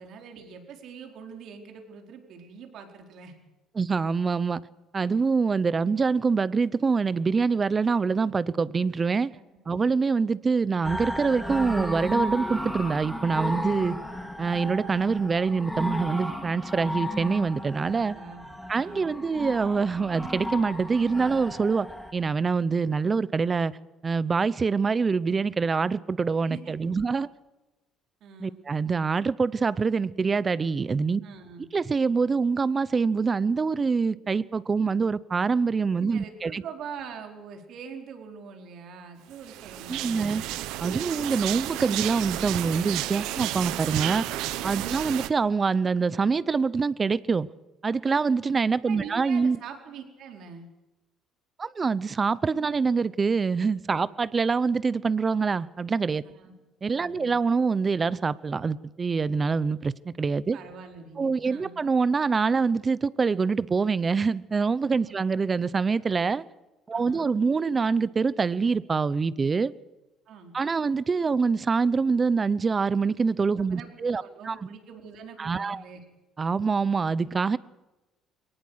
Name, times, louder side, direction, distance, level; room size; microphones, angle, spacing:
voice 1, 0.0-3.3 9.3-9.4 18.0-18.4 18.7-19.0 26.4-26.7 28.2-28.6 31.2-31.7 36.0-40.6 48.8-50.7 56.2-56.5 56.9-57.4 60.5-61.8 65.0-65.2 66.9-67.3 70.3-70.5 73.7-76.0, right 6 dB, 60° right, 4.4 m, -44 dB
voice 2, 3.8-4.6 4.9-9.3 9.7-14.0 14.4-18.2 18.7-23.7 24.0-27.3 28.4-31.2 31.7-36.6 39.9-40.4 40.8-44.2 44.6-47.5 47.8-49.6 51.6-56.2 56.8-60.6 61.2-66.4 66.9-69.7 70.5-74.6 75.4-75.8 76.4-77.6, right 5 dB, 25° right, 0.8 m, -25 dB
sound 1, 10.8-22.1, equal, ahead, 2.8 m, -34 dB
sound 2, 39.4-45.3, right 15 dB, 85° right, 1.1 m, -32 dB
23.0 x 19.5 x 6.5 m
cardioid pair, 125°, 0 cm